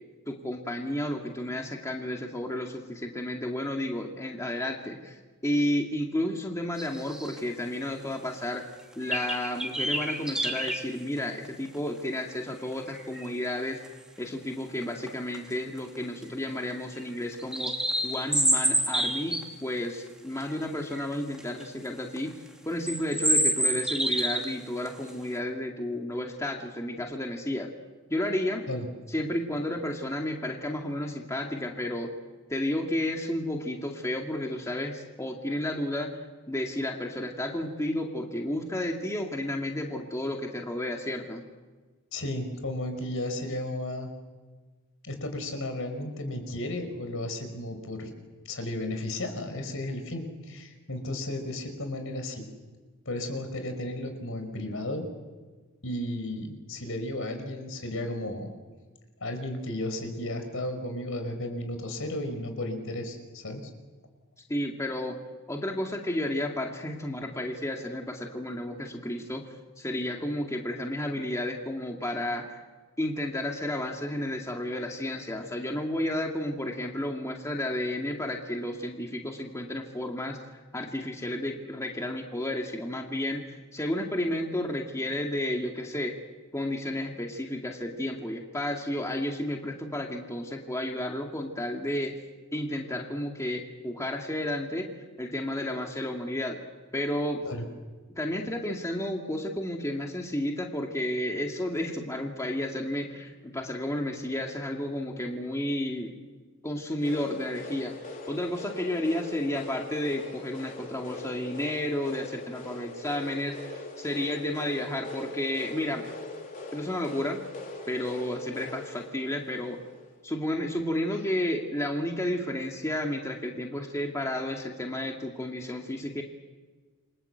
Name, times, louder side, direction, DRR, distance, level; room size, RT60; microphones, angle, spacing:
voice 1, 0.3-8.7 9.0-13.8 14.2-17.7 18.0-22.4 22.6-27.7 28.1-28.7 29.1-32.1 32.5-36.2 36.5-41.5 64.5-65.2 65.5-69.4 69.8-72.6 73.0-80.4 80.7-86.2 86.5-92.1 92.5-94.9 95.2-96.6 96.9-97.4 98.2-106.1 106.6-107.9 108.3-116.1 116.7-117.4 117.9-119.8 120.2-126.2, left 1 dB, 15° left, 1 dB, 2.3 m, -32 dB
sound 1, 6.8-7.4 7.8-7.9 8.3-8.4 9.1-10.8 11.5-11.6 12.7-13.4 14.8-15.1 15.3-15.4 15.8-16.2 16.7-19.4 20.4-20.6 20.9-21.6 22.2-22.3 22.9-24.6 24.9-25.1, right 1 dB, 5° right, 2.9 m, -28 dB
voice 2, 42.1-44.1 45.0-48.1 48.5-52.4 53.1-55.1 55.8-58.5 59.2-63.7 97.4-97.6, left 1 dB, 65° left, 6 dB, 5.5 m, -34 dB
sound 2, 107.0-120.1, left 2 dB, 40° left, 4.0 m, -41 dB
29.0 x 25.0 x 8.1 m, 1.3 s
head